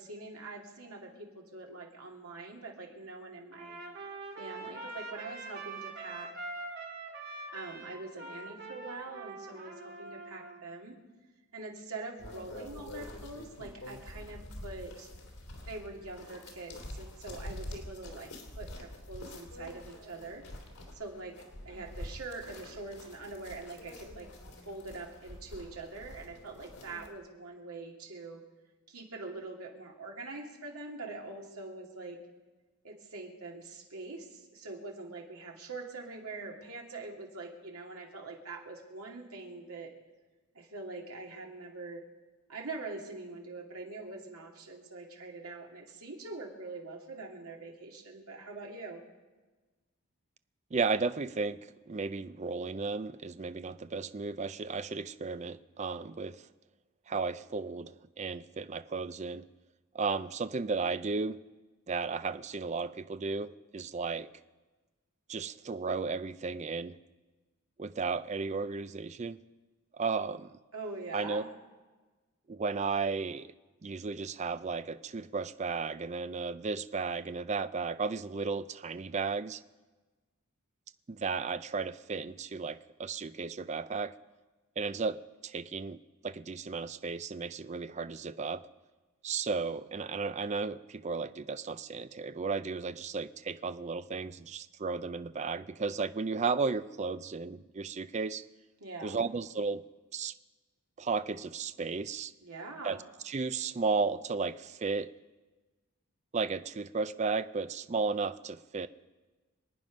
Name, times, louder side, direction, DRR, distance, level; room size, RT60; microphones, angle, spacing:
voice 1, 0.0-3.8 4.4-6.3 7.5-11.0 11.5-15.1 15.6-20.4 20.9-21.4 21.6-24.3 24.6-28.4 28.9-32.2 32.8-39.9 40.5-42.0 42.5-49.0 70.7-71.5 98.8-99.2 102.4-103.0, right 3 dB, 80° right, 0 dB, 2.7 m, -44 dB
Trumpet, 3.5-10.6, right 3 dB, 45° right, 2.0 m, -44 dB
sound 1, 12.2-27.1, left 1 dB, 90° left, 3.0 m, -46 dB
voice 2, 50.7-56.4 57.1-59.5 59.9-61.4 61.9-64.3 65.3-67.0 67.8-69.4 69.9-70.5 71.1-71.4 72.5-73.5 73.8-79.6 81.1-84.1 84.8-88.7 89.2-98.4 99.0-99.8 100.1-100.3 101.0-102.3 102.8-103.0 103.2-105.1 106.3-108.9, right 4 dB, 30° right, 13 dB, 0.4 m, -34 dB
26.0 x 9.2 x 5.3 m, 1.3 s
head